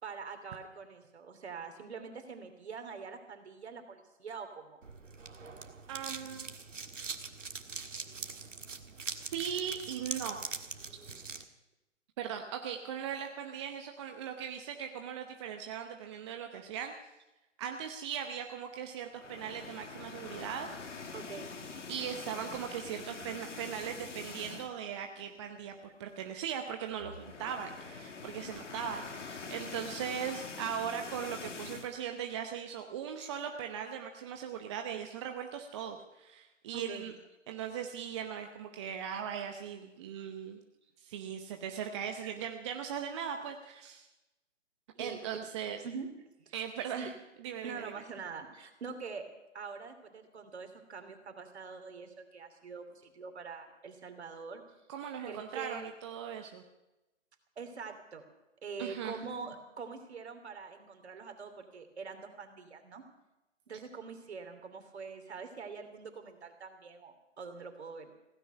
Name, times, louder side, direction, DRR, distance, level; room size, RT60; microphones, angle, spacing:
voice 1, 0.0-4.8 21.1-21.5 36.7-37.1 42.2-42.3 44.9-45.2 45.8-46.1 46.4-46.6 47.0-47.1 47.6-49.3 49.5-54.6 55.3-55.8 57.6-58.2 58.6-63.0 63.7-68.1, right 5 dB, 60° right, 7 dB, 3.0 m, -44 dB
sound 1, 4.8-11.4, right 4 dB, 80° right, 1.7 m, -42 dB
voice 2, 5.9-6.5 9.0-10.4 12.2-16.9 17.6-21.0 21.9-25.7 26.0-37.1 37.5-40.6 41.0-44.1 45.0-45.8 46.5-47.1 47.4-47.9 54.9-56.6 58.8-59.2, right 8 dB, 25° right, 4 dB, 0.8 m, -39 dB
sound 2, 19.1-24.9 25.3-25.5 25.7-25.8 26.9-31.9, left 4 dB, 70° left, 2.0 m, -45 dB
16.0 x 16.0 x 5.6 m, 0.99 s
figure-of-eight pair, 140°, 37 cm